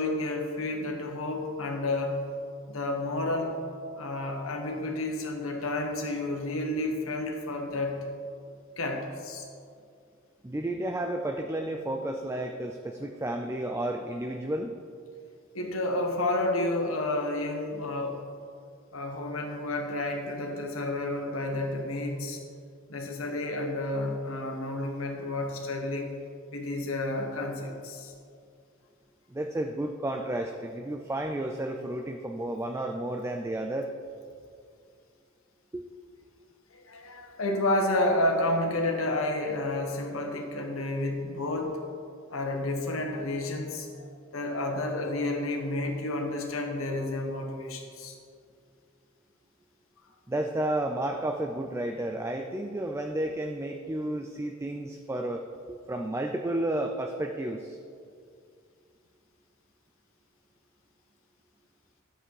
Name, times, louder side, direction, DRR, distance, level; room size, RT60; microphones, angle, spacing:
voice 1, 0.0-2.2 2.7-3.6 3.9-8.0 8.8-9.4 15.5-18.2 18.9-22.4 22.9-26.1 26.5-28.1 36.7-41.8 42.3-44.1 44.3-48.1, left 2 dB, 80° left, 2 dB, 1.5 m, -30 dB
voice 2, 10.4-14.8 29.3-33.9 35.7-35.8 50.3-57.8, right 1 dB, 15° right, 4 dB, 0.4 m, -32 dB
11.5 x 7.6 x 4.8 m, 2.3 s
head